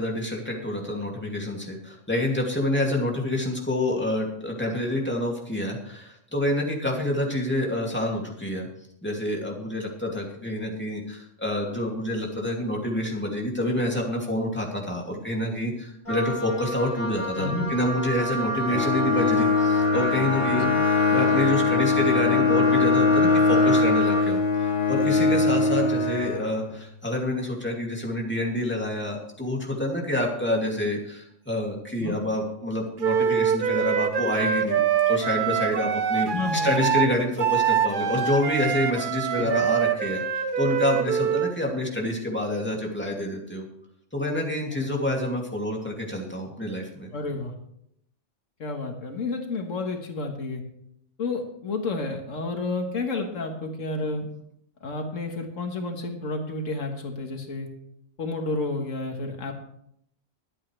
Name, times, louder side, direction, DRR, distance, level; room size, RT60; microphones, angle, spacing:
voice 1, 0.0-8.7 9.0-34.8 35.1-43.6 44.1-47.1, left 1 dB, 10° left, -1 dB, 2.5 m, -27 dB
Wind instrument woodwind instrument, 16.0-24.3, right 1 dB, 25° left, 1.1 m, -30 dB
voice 2, 17.4-17.7 20.5-20.8 32.0-32.1 36.3-37.1 39.4-39.6 44.8-44.9 47.1-47.5 48.6-50.6 51.2-54.3 54.8-57.7 58.2-59.5, left 3 dB, 90° left, 3 dB, 1.9 m, -31 dB
Bowed string instrument, 18.7-26.9, left 4 dB, 70° left, 2.1 m, -22 dB
Wind instrument woodwind instrument 2, 33.0-41.5, right 8 dB, 50° right, 0.8 m, -24 dB
22.5 x 8.4 x 3.3 m, 0.73 s
omnidirectional pair, 1.3 m